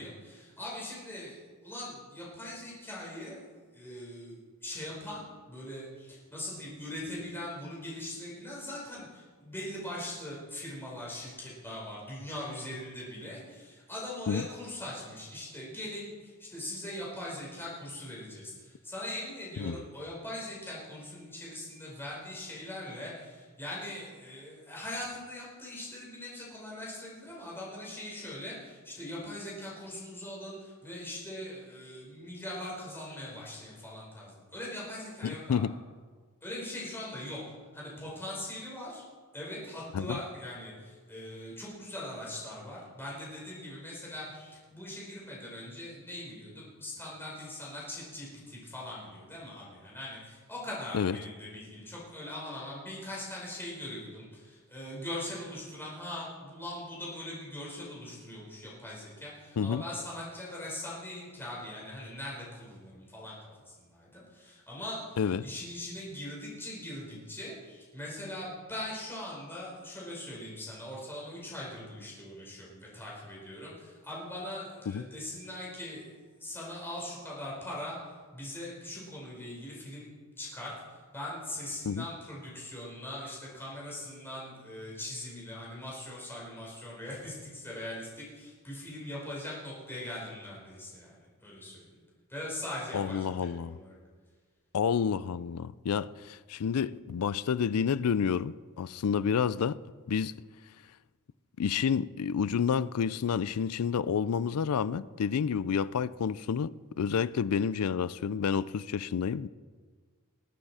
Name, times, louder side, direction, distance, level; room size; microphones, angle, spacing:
voice 1, 0.0-3.4 3.7-35.6 36.4-37.4 37.7-39.0 39.3-63.3 63.7-76.1 76.4-78.0 78.3-80.1 80.4-80.7 81.1-91.1 91.4-91.9 92.3-93.9, left 1 dB, 10° left, 5.0 m, -41 dB
voice 2, 35.2-35.7 39.9-40.2 50.9-51.2 59.6-59.8 65.2-65.5 74.9-75.0 81.9-82.0 92.9-93.8 94.7-99.8 100.1-100.4 101.6-109.5, left 7 dB, 75° left, 0.4 m, -29 dB
20.5 x 9.0 x 4.9 m
head